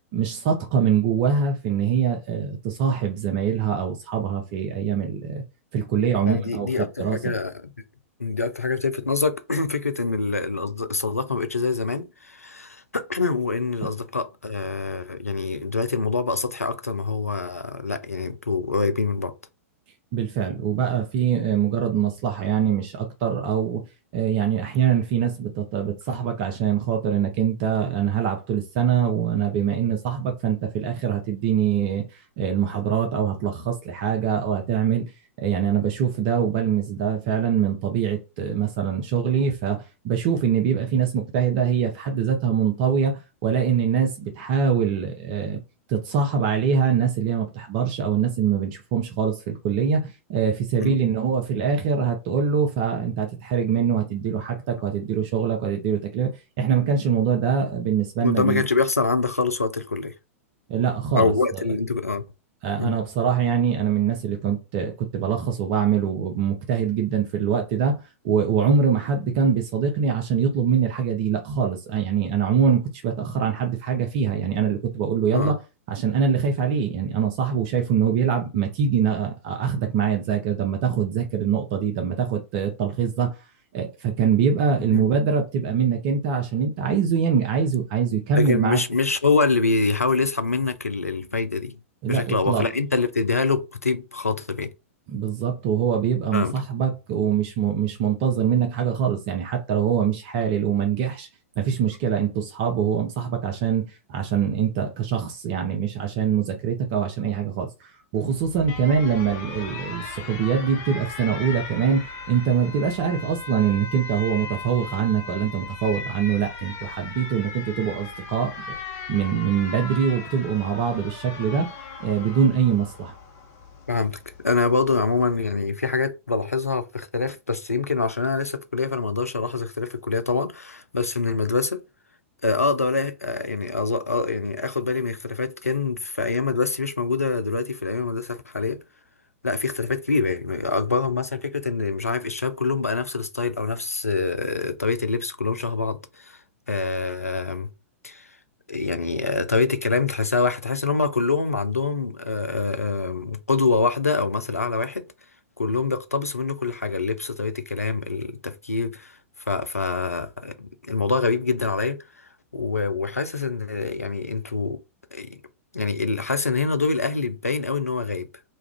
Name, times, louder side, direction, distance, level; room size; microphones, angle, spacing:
voice 1, 0.1-5.4 5.7-7.3 20.1-23.8 24.1-35.1 35.4-45.6 45.9-56.3 56.6-58.6 60.7-61.3 62.6-75.6 75.9-83.4 83.7-88.8 92.0-92.7 95.1-101.3 101.6-118.6 119.1-121.7 122.0-123.2, right 7 dB, 40° right, 0.6 m, -23 dB
voice 2, 6.2-7.5 8.2-19.3 50.8-51.0 54.3-54.4 58.2-60.1 61.2-62.3 62.8-63.0 75.3-75.5 84.9-85.0 88.4-91.7 92.1-94.7 96.3-96.6 123.9-124.2 124.4-131.8 132.4-138.8 139.4-146.4 146.7-147.7 148.0-148.3 148.7-155.0 155.6-159.2 159.5-162.0 162.5-164.8 165.1-165.4 165.7-168.3, left 4 dB, 90° left, 0.4 m, -25 dB
Alarm, 108.1-125.4, left 4 dB, 35° left, 0.8 m, -38 dB
2.4 x 2.3 x 3.3 m
figure-of-eight pair, 100°, 8 cm